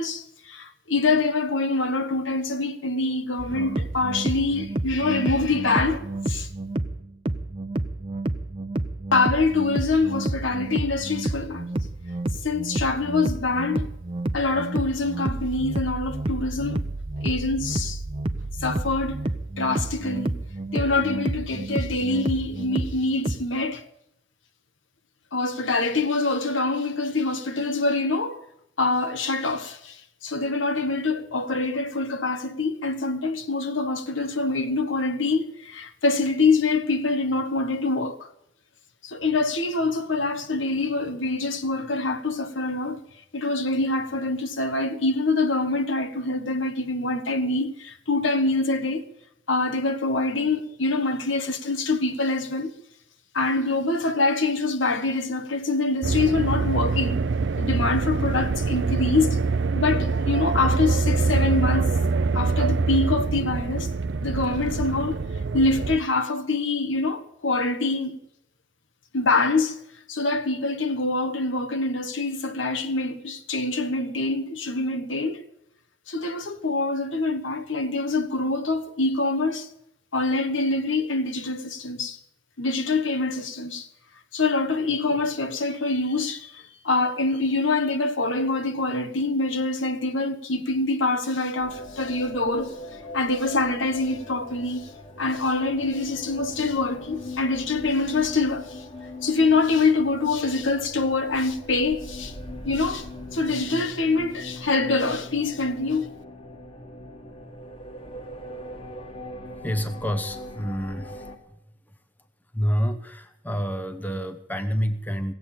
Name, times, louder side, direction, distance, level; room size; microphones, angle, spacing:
voice 1, 0.0-6.5 9.1-11.7 12.4-13.9 14.3-16.8 17.2-18.0 18.6-19.2 19.6-20.3 20.7-23.8 25.3-28.4 28.8-38.3 39.0-43.0 43.3-49.0 49.5-52.7 53.3-57.2 57.6-59.4 59.7-61.9 62.3-63.9 64.2-65.2 65.5-68.2 69.1-69.8 70.1-75.4 76.1-79.7 80.1-82.2 82.6-83.9 84.3-92.7 93.1-94.9 95.2-98.8 99.2-102.3 102.6-106.1, left 3 dB, 75° left, 1.4 m, -25 dB
sound 1, 3.4-23.4, right 2 dB, 25° right, 0.7 m, -30 dB
sound 2, 56.0-66.0, right 4 dB, 60° right, 0.5 m, -24 dB
sound 3, 91.6-111.4, left 1 dB, 30° left, 1.7 m, -40 dB
voice 2, 109.6-111.3 112.5-115.3, equal, 10° left, 0.9 m, -28 dB
17.5 x 8.2 x 8.9 m
head